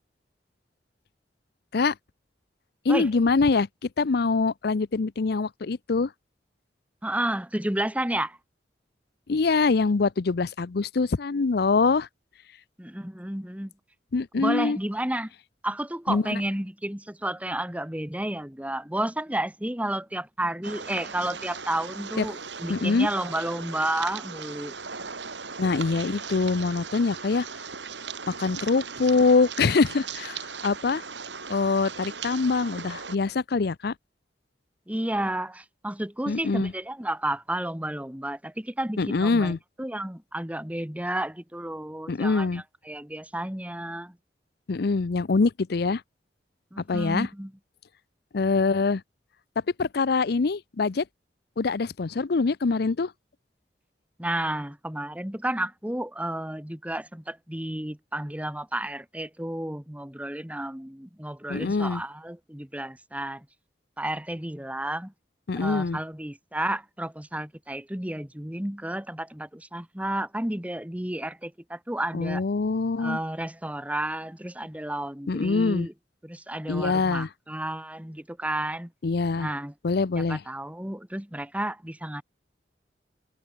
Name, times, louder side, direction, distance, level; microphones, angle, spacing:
voice 1, 2.8-6.1 9.3-12.1 14.1-14.8 16.1-16.4 22.2-22.3 22.7-23.1 25.6-27.5 28.3-31.0 31.5-33.9 36.3-36.7 39.0-39.6 42.1-42.6 44.7-46.0 46.8-47.3 48.3-49.0 49.8-51.0 51.6-53.1 61.5-62.0 65.5-66.0 72.1-73.2 75.3-75.9 76.7-77.3 79.0-79.5 79.8-80.4, left 4 dB, 60° left, 0.6 m, -24 dB
voice 2, 7.0-8.4 12.8-13.7 14.4-15.3 15.6-24.7 34.9-44.2 46.7-47.5 54.2-63.4 64.0-65.1 65.5-72.4 73.0-75.9 76.2-78.9 79.4-79.7 80.1-82.2, right 1 dB, 10° right, 1.6 m, -31 dB
sound 1, 20.6-33.2, right 5 dB, 85° right, 4.1 m, -38 dB
head